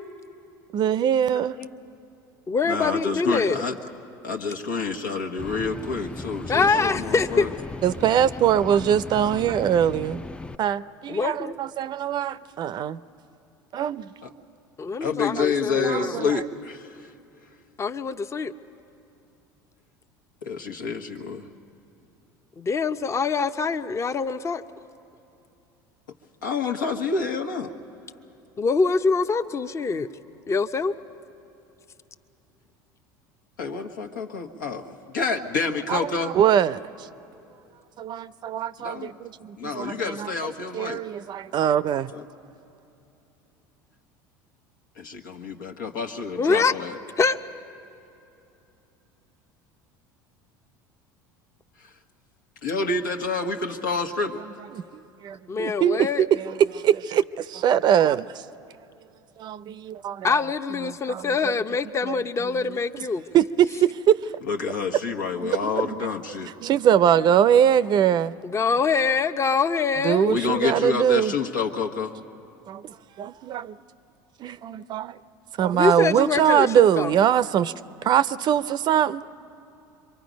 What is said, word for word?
The hell? Where nah, about to do that? I, I just screenshotted it real quick too. Ah. His passport was just on here earlier. Huh? You be having no seven a lot? Uh-uh. Oh. I think Jay's ass asleep. Oh, she went to sleep? Yeah, she said she was. Damn, so all y'all tired. Y'all don't want to talk? I don't want to talk to you, hell no. Well, who else you want to talk to? Shit. Yourself? Hey, what the fuck, Coco? Oh, God damn it, Coco. What? So I told you. No, you got to stay off him like. Oh, okay. And she gonna mute back up. I should have dropped that. Yo, did that job. We finna start stripping. Man, what? Shut up. I literally was finna tell her, make that money, don't let it make you. Look at her, she right with all the dumb shit. She talking about, go ahead, girl. Go ahead, go ahead. Do what we gonna get you out that shoe store, Coco. Talking about, what y'all do? Y'all some prostitutes or something?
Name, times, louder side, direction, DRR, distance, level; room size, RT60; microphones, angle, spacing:
voice 1, 0.7-1.6 7.8-10.2 10.6-13.0 13.7-14.1 15.4-16.4 35.9-37.1 38.0-42.1 54.7-54.8 55.2-58.4 59.4-60.4 61.1-61.2 62.1-62.2 63.3-64.3 65.4-66.1 66.6-68.3 70.0-71.3 72.7-73.8 74.4-75.2 75.6-77.7 78.0-79.3, right 9 dB, 45° right, 16 dB, 0.5 m, -22 dB
voice 2, 1.3-1.7 2.7-3.7 4.2-7.5 14.2-14.3 15.0-17.1 20.4-21.5 26.4-27.7 33.6-36.3 38.8-39.1 39.6-41.0 42.1-42.2 45.0-47.0 52.6-54.4 64.5-66.5 70.3-72.1, left 4 dB, 85° left, 3 dB, 1.4 m, -28 dB
voice 3, 2.5-3.6 6.5-7.5 11.1-11.6 14.8-16.2 17.8-18.5 22.6-24.6 28.6-30.1 30.5-30.9 46.3-46.7 47.2-47.4 55.5-56.3 60.2-63.2 68.4-70.8 75.7-77.1, left 4 dB, 30° left, 10 dB, 0.7 m, -24 dB
sound 1, 5.4-10.6, left 3 dB, 10° left, 0.4 m, -37 dB
26.5 x 23.5 x 5.2 m, 2.9 s
hypercardioid pair, 80°, 10 cm